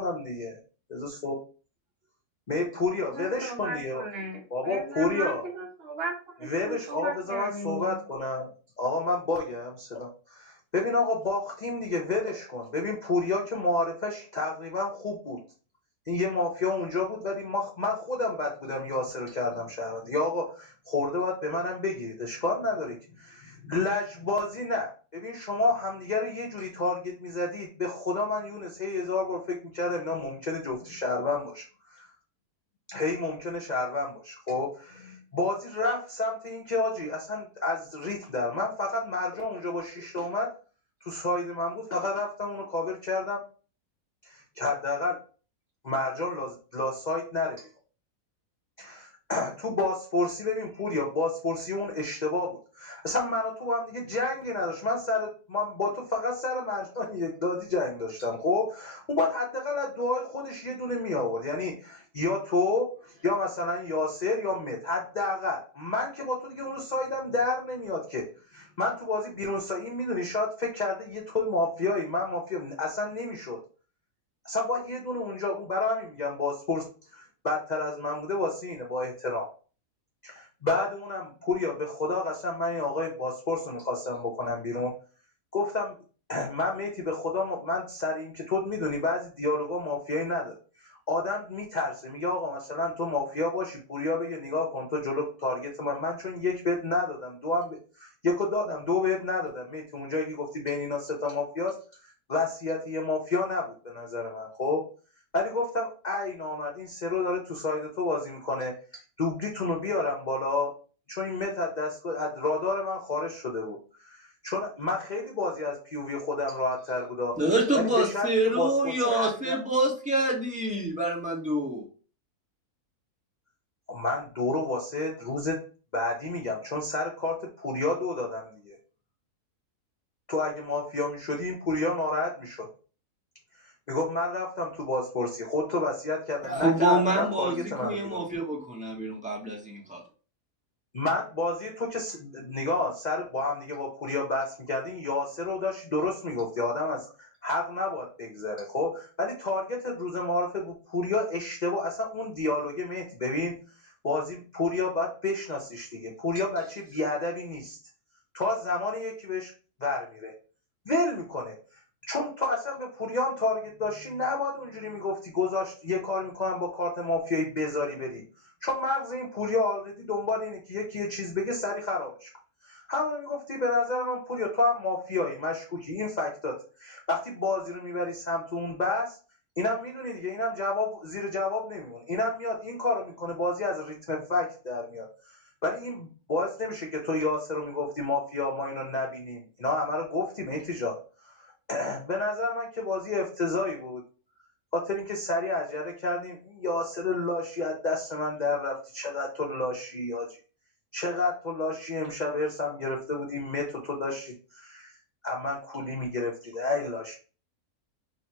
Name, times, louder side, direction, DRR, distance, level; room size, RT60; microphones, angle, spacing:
voice 1, 0.0-0.5 0.9-1.4 2.5-4.0 4.5-5.4 6.4-8.5 8.8-15.4 16.1-31.6 31.9-32.1 32.9-40.5 41.0-43.4 44.3-45.2 45.8-47.7 48.8-73.6 74.4-79.5 80.2-84.9 85.5-85.9 86.3-90.5 90.8-101.8 102.3-104.9 105.3-110.7 111.1-113.8 114.0-117.4 117.7-119.6 123.9-125.6 125.9-128.8 130.3-132.7 133.9-138.3 140.9-153.7 154.0-157.8 158.3-159.5 159.8-160.3 160.9-161.6 162.1-168.2 168.6-172.3 172.7-179.2 179.6-185.1 185.6-191.0 191.2-194.0 194.7-200.3 200.9-204.9 205.2-207.1, left 3 dB, 85° left, -1 dB, 0.4 m, -30 dB
voice 2, 3.0-8.0, right 2 dB, 45° right, 0 dB, 1.1 m, -36 dB
voice 3, 117.4-121.8 136.4-140.0, right 1 dB, 5° right, -3 dB, 0.6 m, -27 dB
2.8 x 2.8 x 4.3 m, 0.37 s
omnidirectional pair, 1.7 m